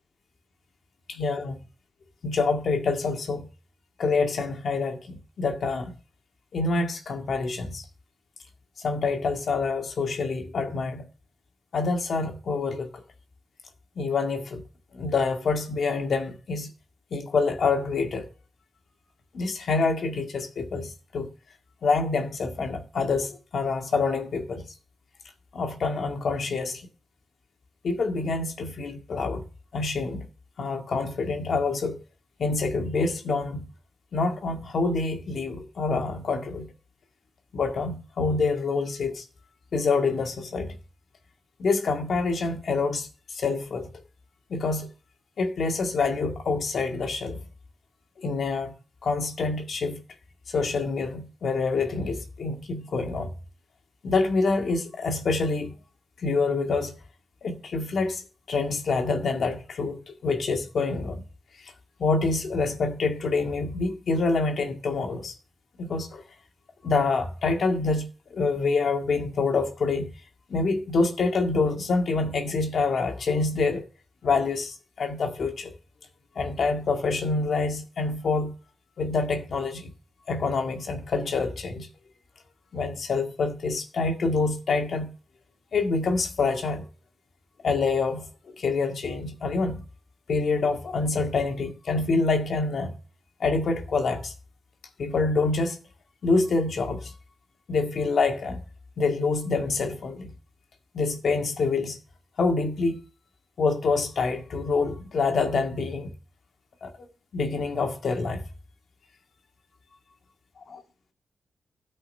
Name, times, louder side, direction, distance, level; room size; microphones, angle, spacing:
voice 1, 1.1-1.6 2.2-3.5 4.0-5.9 6.5-7.9 8.8-11.0 11.7-13.0 14.0-14.6 14.9-16.7 17.1-18.3 19.3-21.3 21.8-24.6 25.5-26.9 27.8-29.4 29.7-30.3 30.6-32.0 32.4-33.7 34.1-36.7 37.5-39.3 39.7-40.7 41.6-43.9 44.5-44.9 45.4-47.4 48.2-48.7 49.0-50.0 50.5-53.3 54.0-55.7 56.2-56.9 57.4-58.2 58.5-61.2 61.6-61.7 62.0-65.4 65.8-66.2 66.8-70.1 70.5-73.8 74.2-75.7 76.4-78.5 79.0-79.9 80.3-81.9 82.7-85.1 85.7-86.8 87.6-88.3 88.6-89.8 90.3-93.0 93.4-94.3 95.0-95.8 96.2-97.1 97.7-98.6 99.0-100.3 100.9-102.0 102.4-103.0 103.6-106.1 106.8-106.9 107.3-108.4 110.7-110.8, left 4 dB, 65° left, 2.0 m, -26 dB
13.0 x 5.5 x 5.4 m
cardioid pair, 90°, 0 cm